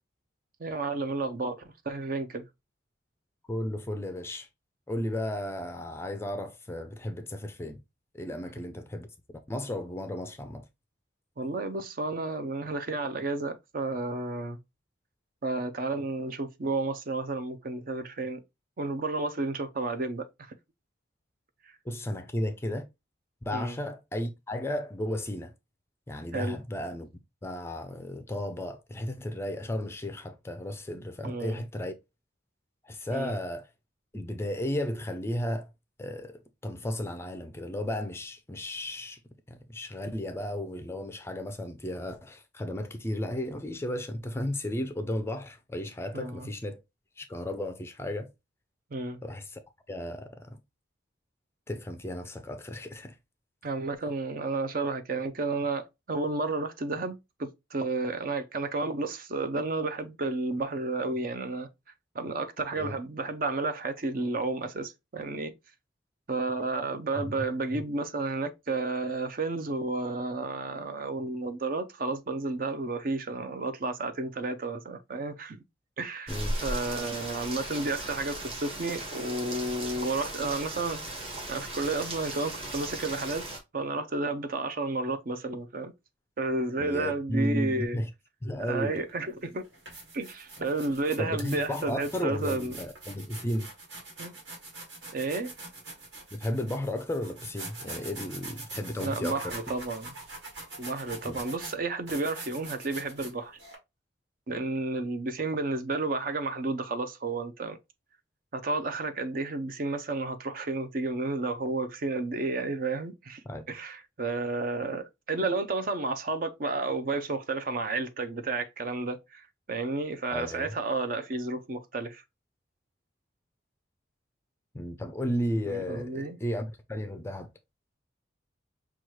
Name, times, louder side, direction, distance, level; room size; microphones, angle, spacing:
voice 1, 0.6-2.5 11.4-14.6 15.4-18.4 18.8-20.5 21.6-21.7 23.5-23.8 26.3-26.6 31.2-31.6 33.1-33.4 46.1-46.5 48.9-49.2 53.6-61.7 62.1-65.5 66.3-75.6 76.0-81.0 81.5-83.4 83.7-85.9 86.4-88.0 88.7-89.7 90.1-92.8 94.2-94.3 95.1-95.5 99.0-100.1 100.8-103.6 104.5-107.8 108.5-122.2 125.7-126.4, right 3 dB, 45° right, 0.5 m, -32 dB
voice 2, 3.5-4.5 4.9-7.8 8.1-9.1 9.5-10.6 21.9-22.9 23.4-25.5 26.1-27.1 27.4-31.9 32.8-33.7 34.1-35.7 36.0-39.2 39.5-46.8 47.2-48.3 49.2-49.6 49.9-50.6 51.7-53.2 62.8-63.0 67.2-67.3 67.7-67.8 76.3-76.5 86.8-88.1 88.4-88.9 91.2-93.7 96.3-99.5 101.2-101.4 113.5-113.6 120.3-120.7 124.7-127.5, left 1 dB, 15° left, 0.4 m, -34 dB
Rain, 76.3-83.6, right 1 dB, 30° right, 1.3 m, -37 dB
sound 1, 89.0-89.1 89.6-103.8, right 2 dB, 60° right, 1.9 m, -44 dB
5.8 x 2.4 x 3.0 m
head